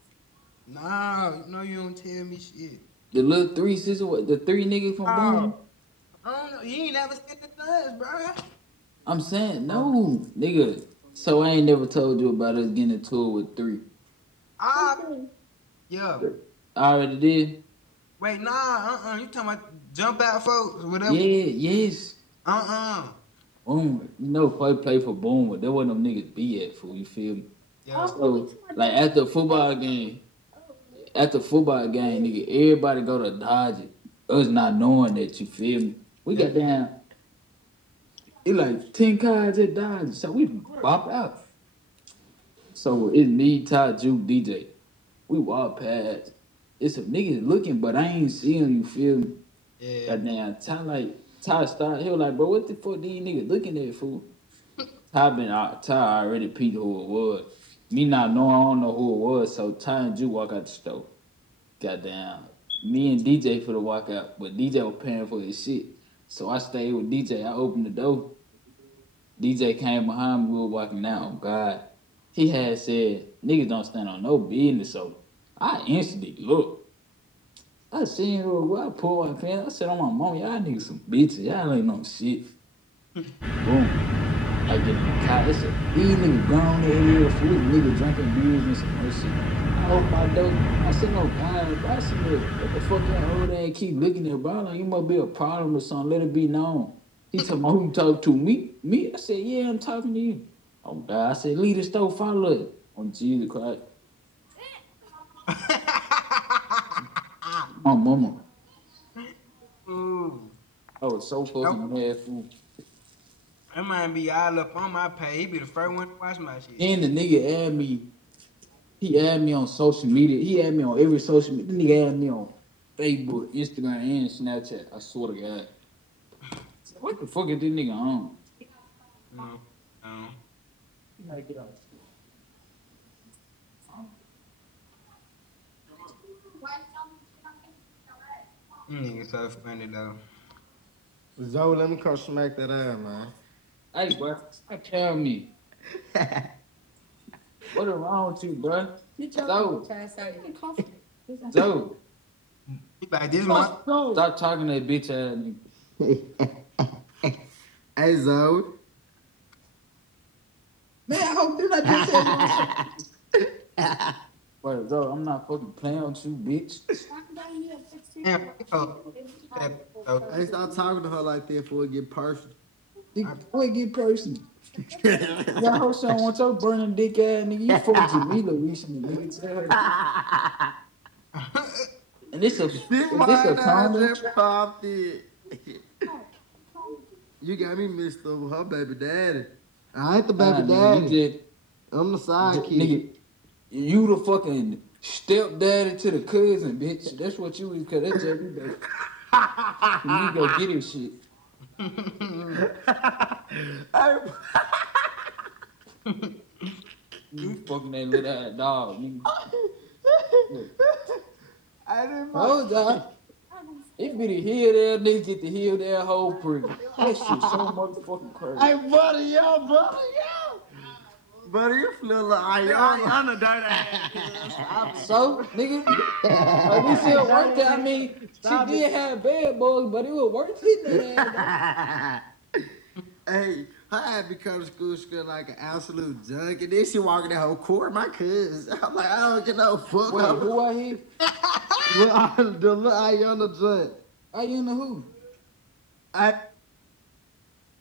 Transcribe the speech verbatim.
Nah, no, you don't tell me shit. The little three sister, what? The three niggas from Boom? I don't know. You ain't never said the us, bro. I'm saying, no, nigga. So I ain't never told you about us getting a tour with three. Ah, yeah. I already did. Wait, nah, uh-uh. You talking about jump out folks, whatever? Yeah, yes. Uh-uh. Boom. You know, play play for Boom, that's where them niggas be at, fool. You feel me? Yeah. So, like, after a football game, after a football game, nigga, everybody go to Dodge it. Us not knowing that, you feel me? We got down, it like ten cars at Dodge, so we bop out. So it's me, Ty, Juke, D J. We walk past. It's some niggas looking, but I ain't seeing them, you feel me? Yeah. Goddamn, Ty like, Ty started, he was like, bro, what the fuck these niggas looking at, fool? Ty been out, Ty already peeped who it was. Me not knowing, I don't know who it was, so Ty and Juke walk out the store. Goddamn. Me and D J for the walk out, but D J was paying for his shit. So I stayed with D J. I opened the door. D J came behind me. We were walking out. Oh, God. He had said, niggas don't stand on no business. So I instantly looked. I seen her. I pulled my pants. I said, on my mom, y'all niggas some bitches. Y'all ain't no shit. Boom. I get in the car. I said, these niggas grown in here. Food niggas drinking beers and some more shit. I opened my door. I said, no, God, bro. I said, what the fuck that old ass keep looking at, bro? Like, you must be a problem or something. Let it be known. He told me, who you talk to? Me? Me? I said, yeah, I'm talking to you. Oh, God. I said, leave the store, follow it. On Jesus Christ. My mama. Ooh. I was so fucking mad, fool. That might be all up on my page. He be the first one to watch my shit. And the nigga add me. He added me on social media. He added me on every social media. The nigga added me on Facebook, Instagram, and Snapchat. I swear to God. What the fuck is this nigga on? No. No. You gotta get out. Nigga so funny though. Zoe, let me come smack that ass, man. Hey, bro. Tell me. What is wrong with you, bro? Zoe. Zoe. Stop talking to that bitch ass nigga. Hey, Zoe. Man, I hope they're not just Wait, Zoe, I'm not fucking playing with you, bitch. Hey, stop talking to her like that before it get personal. Before it get personal. That whole shit want your burning dick ass nigga. You fucked Jamila recently, nigga. Tell her. And this a this a condom. Popped it. You got me mixed up with her baby daddy. I ain't the baby nah, daddy. Nigga, I'm the side kid. Nigga, you the fucking stepdaddy to the cousin, bitch. That's what you is, cause that's every day. You go get his shit. You fucking that little ass dog, nigga. I didn't know. It be the heel there, niggas get the heel there whole pretty. That shit so motherfucking crazy. Hey, buddy, yo, buddy, yo. Buddy, you feel like I'm a dirt ass. So, nigga, like we still worked out. I mean, she did have bad boys, but it was worth hitting that ass. Hey, her ass be coming to school, school like an absolute junk, and then she walking that whole court, my cousin. I'm like, I don't get no fuck. Wait, who I hit? The little Ayana junk. Ayana who? I.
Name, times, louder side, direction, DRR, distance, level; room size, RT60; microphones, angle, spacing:
voice 1, 0.7-2.8 5.0-5.5 6.2-8.5 14.6-15.0 15.9-16.3 18.2-21.2 22.4-23.1 27.9-28.1 36.3-36.4 49.8-50.2 54.8-54.9 62.7-62.8 83.1-83.3 97.4-97.5 105.5-107.0 107.4-107.7 109.1-109.3 109.9-110.5 111.6-111.7 113.7-116.8 126.4-126.7 129.3-129.6 130.0-130.3 138.9-140.2 152.7-152.8 153.1-153.7 168.2-168.4 168.7-168.9 169.6-169.7 170.1-170.2 173.2-173.3 181.3-181.9 201.8-202.6 206.0-206.3 206.6-206.8 207.4-207.6 241.2-242.1, left 5 dB, 90° left, 8 dB, 1.5 m, -27 dB
voice 2, 3.1-5.5 9.1-10.8 11.2-13.8 14.8-15.3 16.2-16.3 16.8-17.5 21.1-22.1 23.7-27.4 27.9-30.2 30.6-33.9 34.3-35.9 36.3-36.9 38.4-41.3 42.7-44.6 45.3-46.2 46.8-49.3 50.1-51.1 51.4-54.2 55.1-57.4 57.9-61.0 61.8-62.5 62.8-65.8 66.3-68.2 69.4-71.8 72.3-75.1 75.6-76.7 77.9-82.4 83.6-84.0 84.7-89.3 89.7-90.5 90.8-96.9 97.3-100.4 100.8-102.7 103.0-103.8 105.1-105.2 107.8-108.4 111.0-112.4 116.8-118.0 119.0-122.5 123.0-125.7 127.0-128.3 129.4-129.5 131.2-131.7 133.9-134.1 136.3-136.4 136.6-137.1 138.1-138.4 138.7-138.8 143.9-144.3 144.9-145.4 147.8-148.9 149.2-150.7 151.3-151.8 153.5-155.6 161.1-162.6 164.6-166.8 167.1-167.8 169.5-169.6 170.2-170.9 173.2-174.4 174.9-175.3 175.6-179.7 182.3-184.4 185.4-185.5 186.1-186.2 186.7-187.0 187.6-187.7 190.4-191.3 192.4-193.0 193.7-194.8 195.0-198.7 200.0-201.1 207.3-209.2 210.5-210.6 212.3-213.0 213.5-216.7 217.0-218.7 224.5-224.7 225.0-225.8 226.7-228.1 228.4-231.3 240.1-240.9 244.3-245.0, right 1 dB, 20° right, 7 dB, 1.0 m, -24 dB
sound 1, 83.4-93.5, equal, 5° right, 4.9 m, -24 dB
voice 3, 89.4-90.1 104.6-104.8 136.0-136.1 141.4-143.3 145.8-146.5 147.6-147.8 149.3-149.4 151.6-151.7 156.0-156.5 156.8-156.9 157.2-157.4 158.0-158.6 161.1-161.3 161.8-162.8 163.3-163.5 163.8-164.1 166.9-167.0 167.4-167.5 170.3-172.4 174.9-175.6 176.2-176.3 177.7-178.2 179.0-179.2 179.7-180.7 182.9-185.2 185.7-186.1 187.4-189.4 189.9-191.1 191.9-192.9 198.1-198.3 198.6-200.6 202.5-205.5 206.9-207.8 208.1-208.4 209.2-209.7 210.0-211.2 211.9-212.5 212.9-213.0 216.6-217.7 218.5-221.0 221.3-225.1 225.9-227.8 228.4-228.8 230.9-232.2 232.5-232.8 233.3-233.6 233.9-240.4 241.9-243.9 245.2-245.3 246.1-246.3, right 5 dB, 80° right, 11 dB, 0.8 m, -23 dB
29.5 x 14.5 x 2.8 m, 0.38 s
head